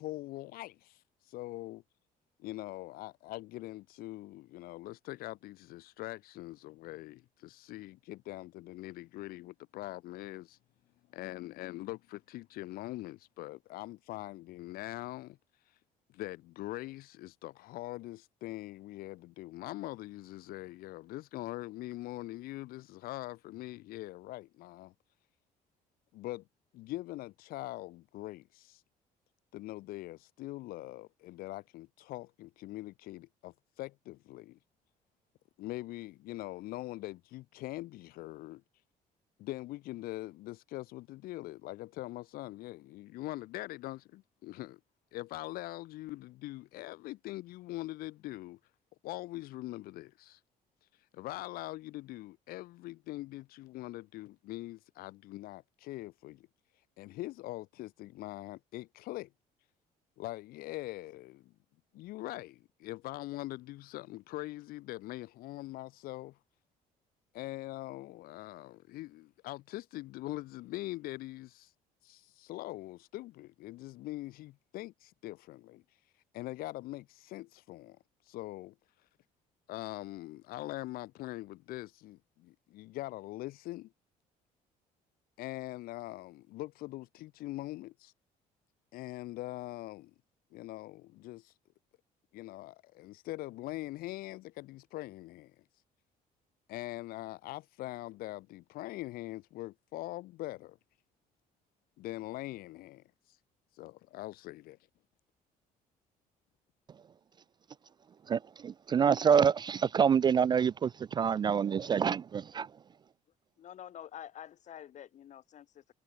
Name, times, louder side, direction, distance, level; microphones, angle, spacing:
voice 1, 0.0-1.8 2.4-10.6 11.1-15.4 15.6-15.8 16.1-24.9 26.1-26.4 26.7-28.8 29.5-34.6 35.6-38.6 39.4-44.8 45.1-48.6 49.0-50.4 50.9-56.5 56.8-59.3 60.2-61.5 61.9-66.4 67.3-71.7 72.0-76.0 76.3-79.1 79.7-83.9 85.4-88.1 88.9-90.1 90.5-91.5 92.3-95.6 96.7-100.8 102.0-103.4 103.7-104.8, left 17 dB, 80° left, 0.9 m, -43 dB
voice 2, 108.3-112.7, right 7 dB, 30° right, 0.3 m, -27 dB
voice 3, 113.6-115.9, left 10 dB, 55° left, 3.2 m, -48 dB
cardioid pair, 135°, 15 cm